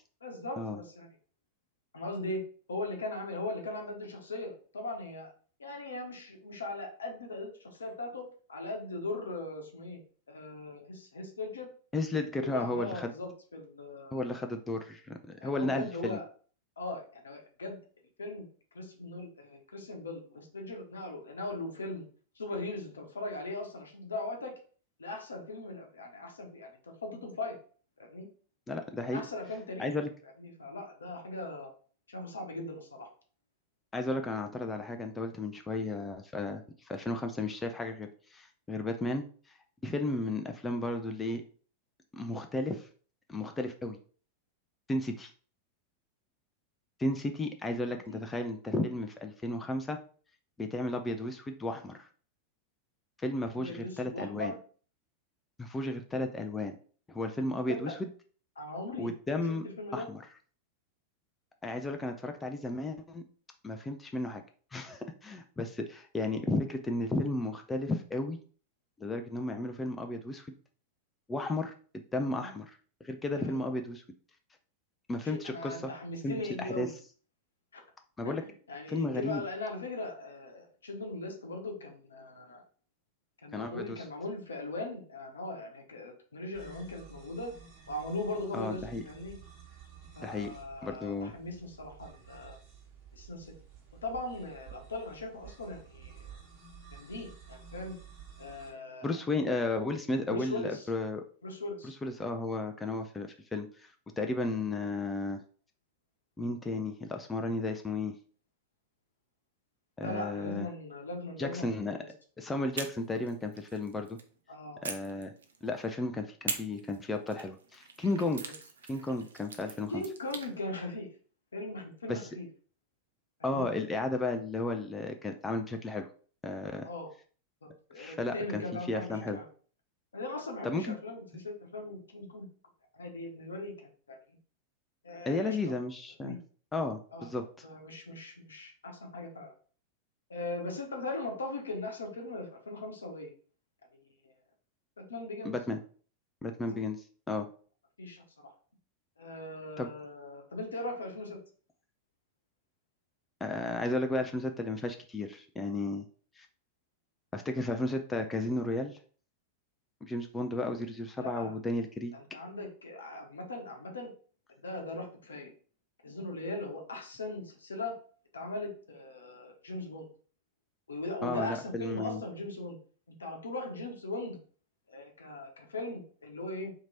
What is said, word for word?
بالظبط. اه. بس يعني انا قصدي ايه، هو اللي كان عامل هو اللي كان عامل تقدير شخصيه. طبعا هي يعني هي مش مش على قد تقدير الشخصيه بتاعته، على قد دور آه، اسمه ايه، آه هيس هيس ليدجر. هيث ليدجر، اه، لا هو اللي اه خد بالظبط في ال- هو اللي خد الدور، هو اللي هو نقل بجد الفيلم. هو اه يعني بجد الفيلم كريستوفر نول آه، كريستيان بيل وهيس ليدجر نقلوا نقلوا فيلم سوبر هيروز انت بتتفرج عليه اصلا عشان تضيع وقتك، لاحسن فيلم من الأف- يعني احسن في يعني انت تحط توب فايف، فاهمني، لا لا، ده من حقيقي. احسن افلام عايز التاريخ، اقول لك فاهمني. فلا ده حاجه شايفها صعبه جدا الصراحه. عايز اقول لك انا هعترض على حاجه انت قلت من شويه. في, في ألفين وخمسة مش شايف حاجه غير غير باتمان. دي فيلم من افلام برضو اللي ايه، مختلف، مختلف قوي. سين سيتي. سين سيتي، عايز اقول لك انت تخيل انت فيلم في ألفين وخمسة بيتعمل ابيض واسود واحمر. فيلم ما فيهوش ابيض غير واسود ثلاث الوان. واحمر. ما فيهوش غير ثلاث الوان. هو الفيلم ابيض تصدق واسود انا عمري ما والدم شفت الفيلم ده. احمر. عايز اقول لك انا اتفرجت عليه زمان، ما فهمتش منه حاجه. بس يعني فكره ان الفيلم مختلف قوي لدرجه ان هم يعملوا فيلم ابيض واسود واحمر، الدم احمر، غير كده الفيلم ابيض واسود. ما ماشي، فهمتش انا القصه، انت ما فهمتش حمستني ليه قوي. الاحداث. ما بقول لك فيلم يعني ليه بقى؟ غريب. لان على فكره تشيلدرن ليست برضو كان كان كان ابيض معمول كان واسود. معمول في الوان، يعني هو يعني ك- تكنولوجيا الالوان كانت موجوده، وعملوه برضو بابيض اه، ده واسود، حقيقي. فاهمني. ده حقيقي برضو. فمتحمس له الصراحه ل- لسين سيتي. وطبعا الابطال انا شايفه اصلا يعني جامدين، يعني فاهم. بروس آه وين، آه ويل سميث، آه بروس ويل ويلس. برو- بروس ويلس. بروس ويلس. اه، هو كان هو في, في الفيلم. وتقريبا آه مين تاني الاسمراني ده اسمه ايه؟ لا لا لازم، آه لازم نزود على جاكسون، آه، الليست. سامويل جاكسون تقريبا كان في الفيلم برضو. اه آه لا، في الفيلم كان في كان في كان في ابطال حلوه. كينج كونج. كينج كونج كان في كينج ألفين وخمسة. كونج كان خفيف، فيلم فيلم بس خفيف، اه، فاهمني. الإعادة بقى اللي هو اللي كانت اتعمل بشكل حلو. آه اه بالظبط. فلا، الجزئين كان في كانوا في اتعملوا أفلام بشكل حلوة. حلو. انا اصلا ما طب بحبش ممكن. افلام سلسله افلام كينج كونج عادي بالنسبه لي، كانت يعني هي آه قشطه، لذيذة مش. خفيف. اه، اه بالظبط. آه، مش مش مش احسن حاجه فعلا. آه بس انت بتهيألي نتفق ان احسن فيلم في ألفين وخمسة هو ايه؟ يعني باتمان بيجنز. باتمان. باتمان اه بيجنز، اه. مفيش الصراحه. طب آه طب انت ايه رايك في ألفين وستة؟ آه عايز اقول لك بقى ألفين وستة اللي ما فيهاش كتير يعني. افتكر في ألفين وستة كازينو رويال، وجيمس بوند بقى و007 لا ودانيال كريج. انت عندك عامه عامه، ده ده لوحده كفايه. كازينو ريال هو احسن سلسله اتعملت آه جيمس بوند، وده اه، وده لا احسن فيلم فيلم اصلا في جيمس بوند. انت على طول واخد جيمس بوند آه، ك- كفيلم اللي هو ايه،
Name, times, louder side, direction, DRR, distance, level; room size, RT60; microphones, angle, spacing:
voice 1, 0.2-1.1 1.9-2.4 2.7-5.3 5.6-10.0 10.3-11.7 12.4-14.4 15.4-16.3 16.8-17.8 18.2-18.5 18.7-22.0 22.4-24.6 25.0-27.6 28.1-28.3 29.1-29.9 30.4-31.7 32.1-33.1 48.1-48.2 53.5-54.6 57.7-58.0 58.6-59.1 59.6-60.1 72.4-72.5 73.3-73.6 75.2-76.9 77.7-77.8 78.2-82.6 83.4-87.5 87.9-89.4 90.2-92.6 93.1-93.5 94.0-96.3 96.9-98.0 98.4-99.1 100.2-100.9 101.4-102.0 110.0-112.1 114.5-114.8 119.9-121.1 121.5-122.5 123.4-123.7 126.8-127.1 127.6-129.4 130.1-132.5 132.9-133.7 134.1-134.4 135.0-135.7 136.2-136.4 137.1-137.3 137.6-139.5 140.3-143.3 144.2-144.3 145.0-145.5 146.7-146.8 148.0-148.2 149.2-151.4 161.2-161.6 162.1-164.1 164.6-165.5 166.0-168.0 168.3-170.1 170.9-172.8 173.2-174.4 174.9-176.7, left 2 dB, 70° left, 2 dB, 0.8 m, -39 dB
voice 2, 11.9-13.1 14.1-16.2 28.7-29.2 29.8-30.1 33.9-39.2 39.8-41.4 42.1-42.9 43.3-44.0 44.9-45.3 47.0-50.0 50.6-52.1 53.2-54.5 55.6-56.8 57.1-58.1 59.0-59.6 59.9-60.2 61.6-63.2 63.6-64.4 64.7-68.4 69.0-70.5 71.3-71.7 72.1-72.8 73.0-74.0 75.1-75.9 76.2-76.9 78.2-78.4 78.9-79.4 83.5-84.0 88.5-89.0 90.2-90.5 90.8-91.3 99.0-101.2 101.8-105.4 106.4-108.1 110.0-110.7 111.4-112.0 112.4-114.2 114.8-115.3 115.6-118.4 118.9-120.0 122.1-122.2 123.4-126.1 126.4-126.9 128.0-128.6 128.9-129.4 130.6-131.0 135.3-136.4 136.7-137.5 145.4-145.8 146.4-147.5 149.8-149.9 153.4-156.0 156.4-156.5 157.3-159.0 160.0-162.1 171.2-172.2, left 2 dB, 15° left, 5 dB, 0.4 m, -34 dB
sound 1, 86.5-98.7, right 7 dB, 35° right, 1.4 m, -52 dB
sound 2, 112.7-114.3 114.8-115.9 116.5-120.5, right 5 dB, 65° right, 0.5 m, -42 dB
2.9 x 2.8 x 4.0 m, 0.43 s
figure-of-eight pair, 90°, 0 cm